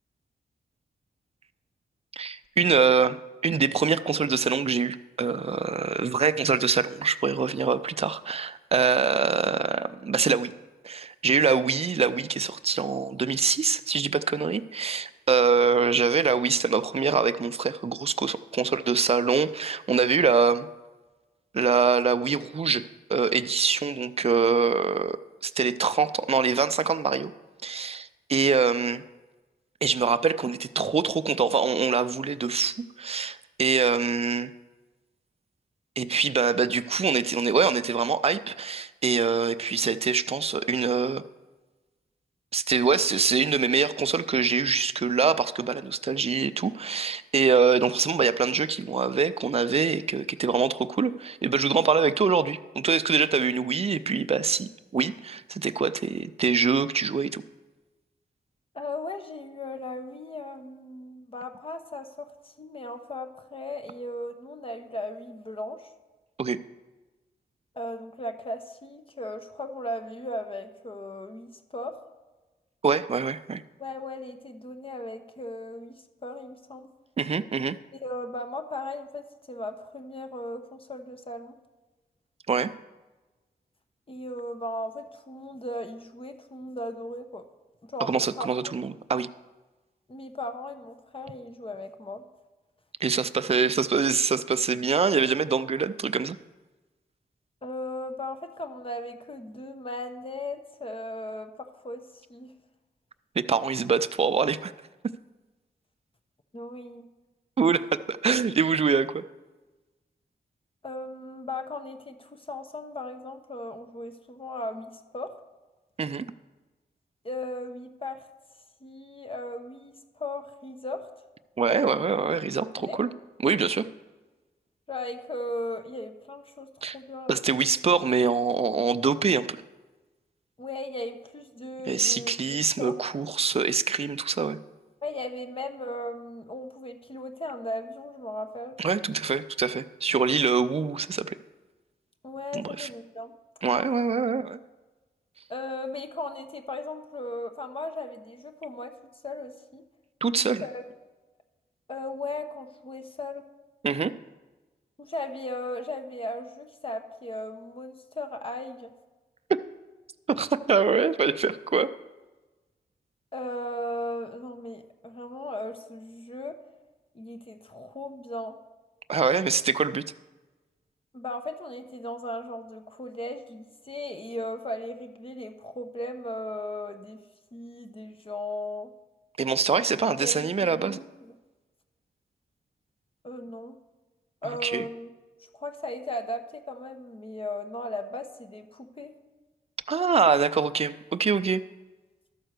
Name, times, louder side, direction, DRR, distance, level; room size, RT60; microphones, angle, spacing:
voice 1, 2.1-3.2 3.4-10.5 10.8-20.7 21.5-22.8 23.1-25.2 25.4-27.3 27.6-29.0 29.8-34.5 36.0-41.2 42.5-57.4 66.4-66.6 72.8-73.6 77.2-77.8 82.5-82.7 88.0-89.3 93.0-96.4 103.4-104.7 107.6-109.2 116.0-116.3 121.6-123.1 123.4-123.9 126.8-127.0 127.3-129.6 131.9-134.6 138.8-141.3 142.5-142.9 143.6-144.6 150.2-150.6 153.8-154.1 160.3-161.9 169.1-170.0 179.4-181.0 184.6-184.8 189.9-191.6, right 5 dB, 35° right, 15 dB, 0.4 m, -24 dB
voice 2, 58.7-65.9 67.7-72.0 73.8-76.9 78.0-81.5 84.1-87.4 87.8-89.0 90.1-92.3 97.6-102.5 106.5-107.1 110.8-115.4 117.2-118.3 118.8-121.2 122.8-123.0 124.9-127.4 127.6-127.7 130.6-133.0 135.0-138.8 142.2-143.3 145.5-148.9 149.2-149.8 150.4-150.8 151.9-153.4 155.0-158.9 163.3-166.6 167.1-168.6 171.1-177.2 177.5-178.9 180.2-181.3 183.2-183.8 184.4-185.1 185.4-189.2, left 1 dB, 35° left, 7 dB, 0.9 m, -37 dB
12.5 x 4.4 x 6.6 m, 1.2 s
cardioid pair, 65°, 17 cm